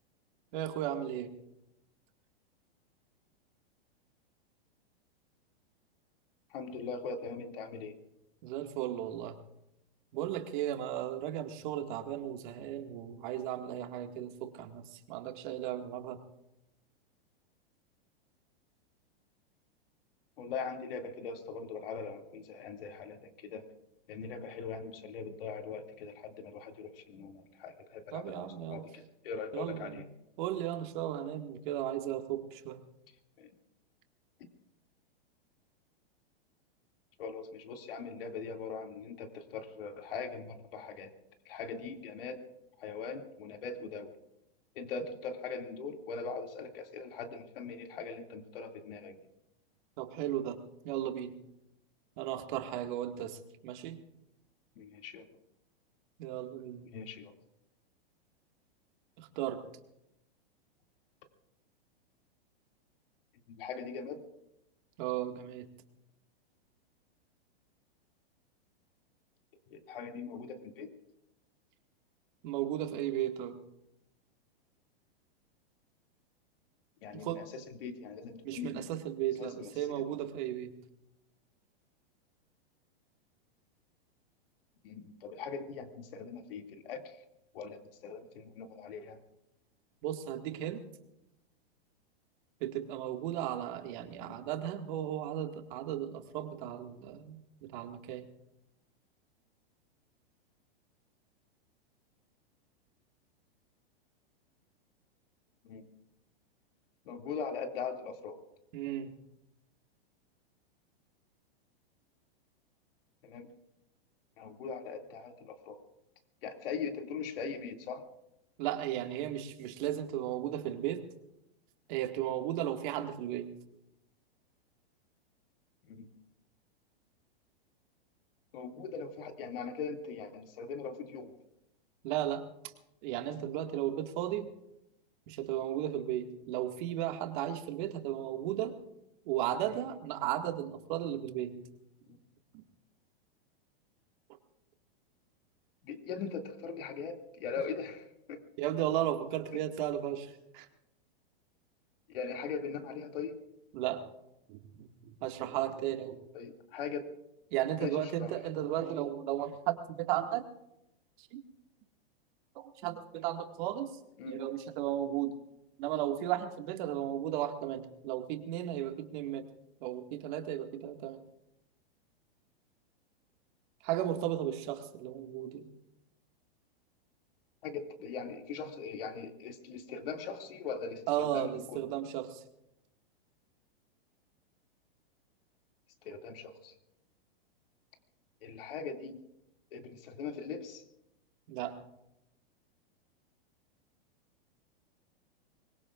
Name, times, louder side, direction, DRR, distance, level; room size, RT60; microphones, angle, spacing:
voice 1, 0.5-1.3 8.4-9.4 10.1-16.2 28.1-28.8 29.5-30.1 30.4-32.8 50.0-50.6 50.8-51.3 52.2-54.0 56.2-56.9 59.2-59.6 65.0-65.7 72.4-73.6 77.1-77.4 78.4-80.7 90.0-90.8 92.6-98.3 108.7-109.1 118.6-121.0 121.9-123.5 132.0-132.7 133.0-134.5 135.3-138.8 139.3-141.6 142.5-142.6 148.6-150.7 153.7-154.0 154.5-156.2 157.5-160.4 161.2-161.4 162.6-163.9 164.3-165.4 165.8-169.4 169.8-171.2 173.8-175.7 181.1-182.4 191.5-191.8, right 12 dB, 50° right, 4 dB, 2.0 m, -35 dB
voice 2, 6.5-7.9 20.4-23.6 24.1-30.0 33.4-33.5 37.2-41.1 41.4-42.4 42.8-44.1 44.7-49.2 54.8-55.3 56.8-57.3 63.5-64.2 69.7-70.9 77.0-78.9 79.4-79.7 80.0-80.1 84.8-87.2 87.5-89.2 94.2-94.3 105.6-105.8 107.0-108.4 113.2-113.5 114.4-115.8 116.4-118.0 125.9-126.1 128.5-131.3 142.1-142.2 145.8-148.4 152.1-153.3 156.3-157.1 157.8-158.3 164.2-164.4 177.6-181.8 186.0-186.7 188.4-189.2 189.7-190.8, left 5 dB, 65° left, 4 dB, 2.6 m, -41 dB
24.5 x 21.0 x 2.5 m, 0.86 s
hypercardioid pair, 130°, 31 cm